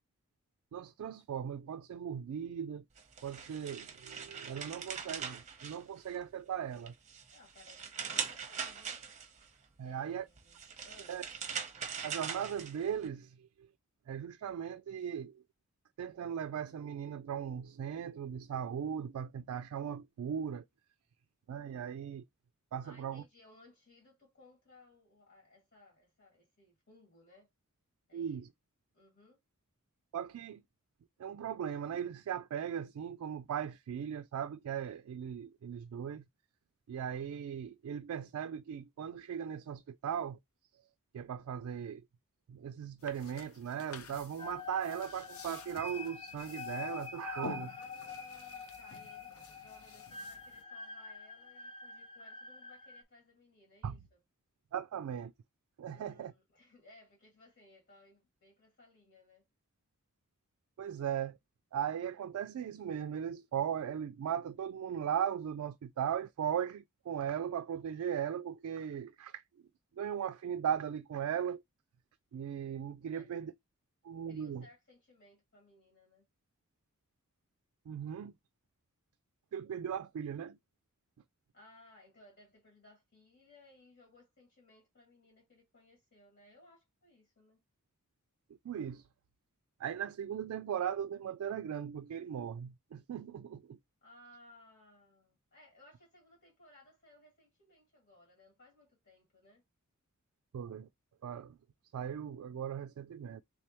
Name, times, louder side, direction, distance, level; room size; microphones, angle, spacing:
voice 1, 0.7-2.8 3.2-6.9 9.8-10.2 11.1-11.2 12.0-13.7 14.1-15.4 16.0-20.6 21.5-22.2 22.7-23.2 28.1-28.5 30.1-30.6 31.2-36.2 36.9-40.4 41.1-42.1 42.5-47.7 53.8-54.0 54.7-55.3 55.8-56.3 60.8-61.4 61.7-69.4 69.9-71.6 72.3-73.5 74.0-74.7 77.9-78.3 79.5-80.6 88.6-89.1 89.8-93.8 100.5-100.9 101.2-101.6 101.9-103.4, right 8 dB, 75° right, 0.3 m, -38 dB
sound 1, 3.0-6.3 6.7-9.5 10.4-13.1, right 7 dB, 30° right, 0.7 m, -41 dB
voice 2, 7.3-9.1 9.8-11.2 22.8-27.5 28.1-28.4 28.9-29.4 47.6-54.2 55.9-59.4 73.1-73.3 74.3-76.2 81.5-87.6 94.0-99.6, left 2 dB, 55° left, 1.9 m, -61 dB
sound 2, 43.0-50.6, left 5 dB, 75° left, 0.7 m, -51 dB
sound 3, 44.4-53.0, left 5 dB, 20° left, 0.3 m, -46 dB
3.4 x 3.4 x 2.9 m
head